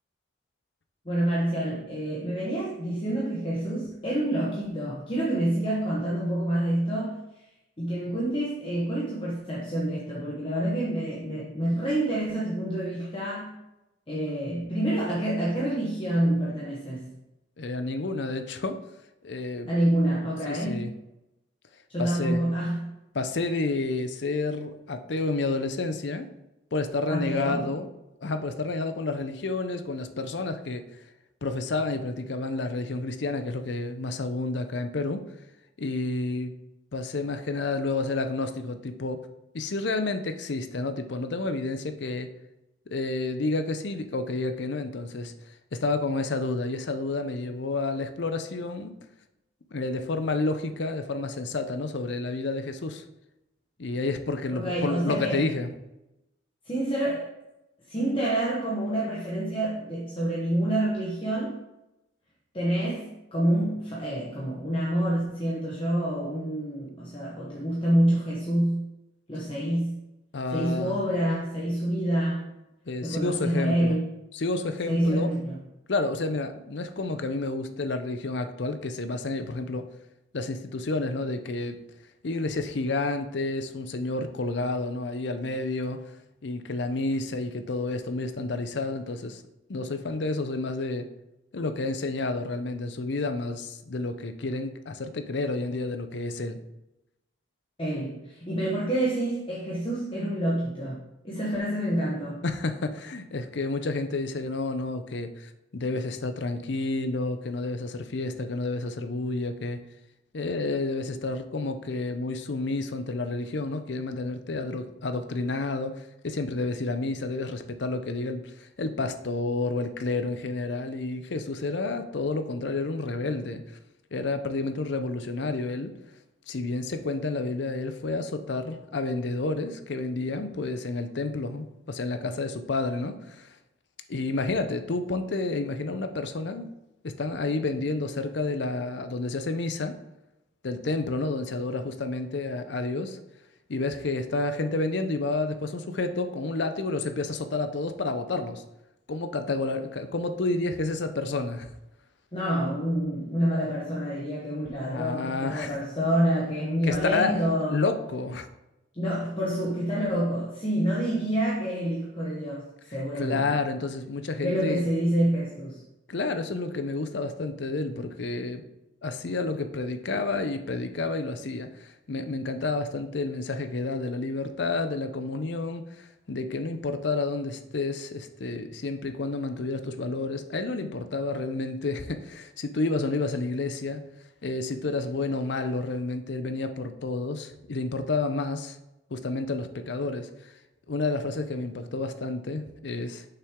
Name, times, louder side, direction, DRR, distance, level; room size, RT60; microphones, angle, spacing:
voice 1, 1.0-7.4 7.8-13.5 14.1-17.1 19.7-20.9 21.9-22.9 27.1-27.7 54.5-55.5 56.6-57.3 57.9-61.6 62.5-68.9 69.3-70.0 70.5-72.5 73.0-74.1 74.9-75.6 97.8-102.4 152.3-157.8 158.9-163.5 164.4-165.8, right 1 dB, 25° left, -5 dB, 1.0 m, -27 dB
voice 2, 17.6-18.8 19.2-19.7 20.5-20.9 22.0-22.5 23.1-26.3 26.7-27.9 28.2-30.8 31.4-35.2 35.8-36.5 36.9-39.2 39.5-42.3 42.9-45.3 45.7-48.9 49.7-53.0 53.8-55.7 70.3-71.0 72.9-74.0 74.3-75.3 75.9-79.9 80.3-81.8 82.2-86.0 86.4-89.4 89.7-91.1 91.5-96.6 102.4-109.8 110.3-123.6 124.1-125.9 126.5-133.5 134.1-136.7 137.0-140.0 140.6-143.2 143.7-148.6 149.1-151.7 154.9-155.8 156.8-158.5 163.2-164.8 166.1-168.6 169.0-184.0 184.4-188.8 189.1-190.5 190.9-193.3, left 3 dB, 60° left, 8 dB, 0.6 m, -30 dB
6.7 x 5.7 x 3.6 m, 0.92 s
head